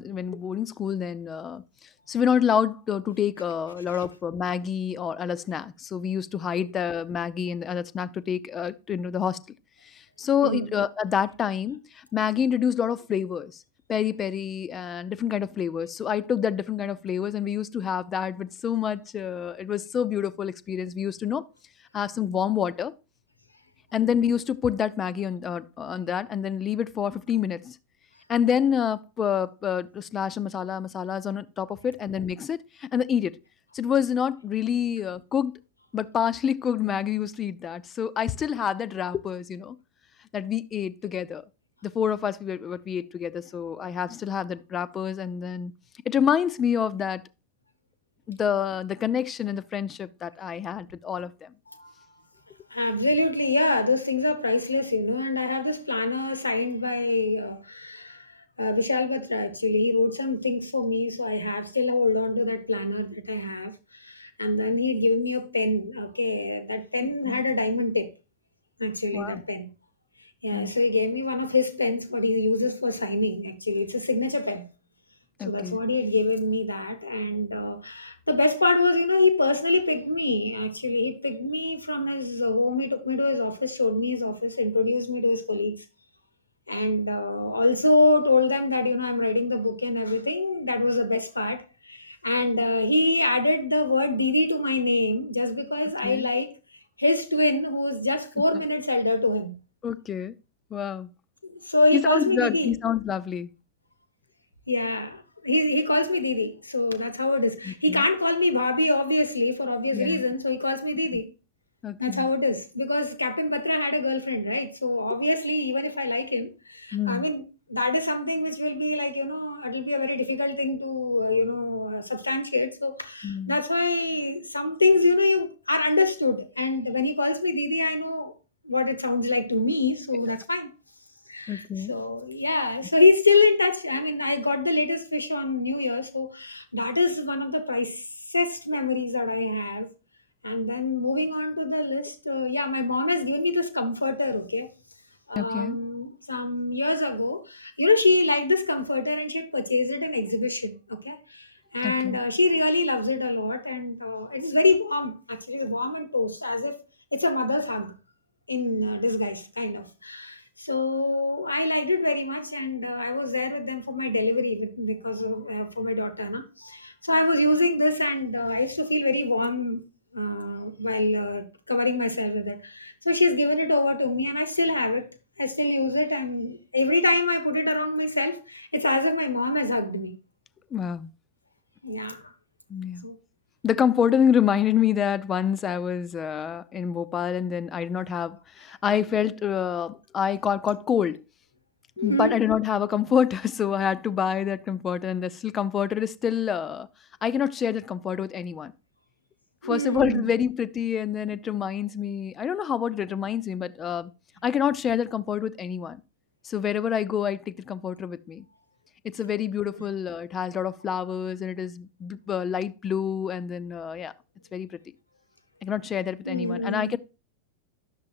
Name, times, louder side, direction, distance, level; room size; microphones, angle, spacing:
voice 1, 0.0-1.6 2.1-9.4 10.0-13.6 13.9-21.4 21.9-22.9 23.9-27.8 28.3-33.4 33.7-35.6 35.9-39.8 40.3-41.4 41.8-45.7 46.1-47.2 48.3-51.5 67.3-67.4 69.1-69.4 70.5-70.7 75.4-75.8 96.0-96.3 98.4-98.5 99.8-100.3 100.7-101.1 101.9-103.5 107.7-108.0 109.9-110.2 111.1-111.2 111.8-112.3 116.9-117.3 123.2-123.6 131.5-131.9 145.4-145.8 151.8-152.2 180.7-181.1 182.7-183.1 183.6-191.2 192.0-196.9 197.2-198.7 199.6-204.1 204.4-206.0 206.4-208.4 209.0-214.1 214.5-214.8 215.6-217.0, left 8 dB, 25° left, 0.4 m, -27 dB
voice 2, 52.7-58.3 58.6-63.7 64.0-68.1 68.8-69.7 70.4-74.6 75.4-85.8 86.7-96.5 97.0-99.6 101.5-102.7 104.7-111.3 112.0-117.4 117.7-128.3 128.6-130.7 131.3-139.9 140.4-144.7 145.3-156.8 157.1-157.9 158.5-169.8 170.1-175.1 175.4-180.2 181.8-182.3 183.0-183.2 192.0-192.4 199.6-200.3 216.2-216.9, left 2 dB, 80° left, 0.9 m, -25 dB
10.5 x 6.8 x 2.6 m
figure-of-eight pair, 90°, 0 cm